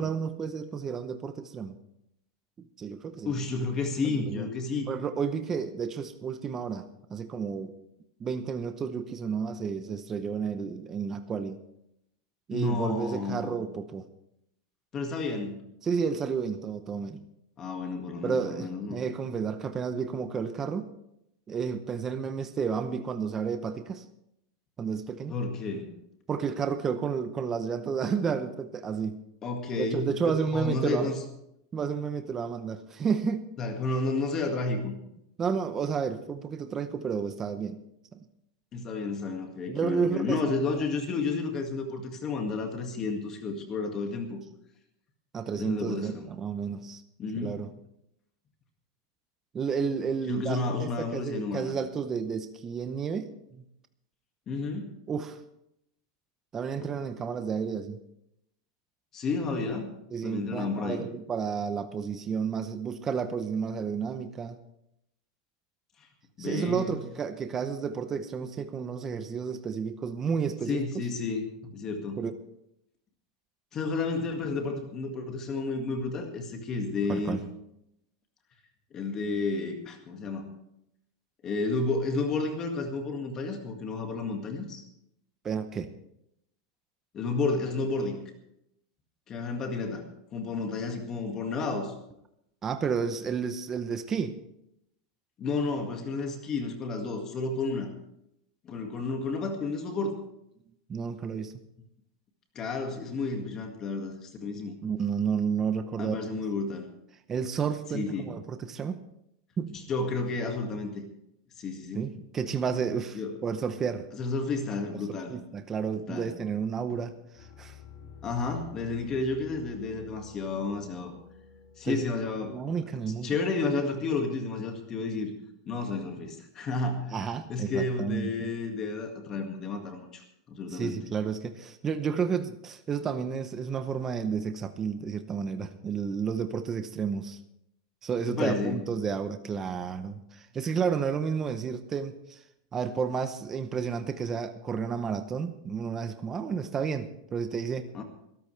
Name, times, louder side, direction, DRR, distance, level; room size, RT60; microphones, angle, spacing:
voice 1, 0.0-1.8 2.8-3.3 4.0-4.5 4.9-7.7 8.2-11.6 12.5-14.1 15.8-17.2 18.2-20.9 21.5-24.0 24.8-25.4 26.3-29.2 29.8-31.1 31.7-33.5 35.4-37.8 38.1-38.2 39.7-40.4 45.3-47.0 47.4-47.7 49.5-53.6 55.1-55.4 56.5-58.0 60.1-64.6 66.4-70.8 72.2-72.3 77.1-77.4 85.4-85.9 92.6-94.4 100.9-101.5 104.8-106.4 107.3-109.0 109.6-109.8 111.9-114.1 115.3-117.8 121.8-122.1 122.5-123.4 127.1-128.5 130.7-137.4 138.0-142.4 142.7-147.9, right 6 dB, 15° right, 8 dB, 0.8 m, -31 dB
voice 2, 3.2-4.9 12.5-13.6 14.9-15.6 17.6-19.0 25.3-25.9 29.4-30.1 30.5-31.2 33.6-34.9 38.7-44.4 45.6-46.3 47.2-47.5 50.3-51.7 54.5-55.0 59.1-59.9 60.2-61.1 66.0-66.1 66.4-67.0 70.7-72.2 73.7-77.4 78.9-80.4 81.4-84.8 87.1-88.2 89.3-90.0 90.3-91.9 95.4-97.9 98.6-100.1 102.6-104.7 106.0-106.9 107.9-108.3 109.7-111.0 111.6-112.0 113.2-113.4 114.1-115.3 116.0-116.3 116.9-117.0 118.2-121.1 121.8-122.6 122.9-125.3 125.7-127.1 127.5-131.0 138.3-138.8 147.9-148.0, left 3 dB, 25° left, 4 dB, 2.0 m, -31 dB
sound 1, 117.3-123.2, left 5 dB, 70° left, 3.9 m, -49 dB
22.0 x 13.5 x 3.3 m, 0.78 s
supercardioid pair, 165°, 2 cm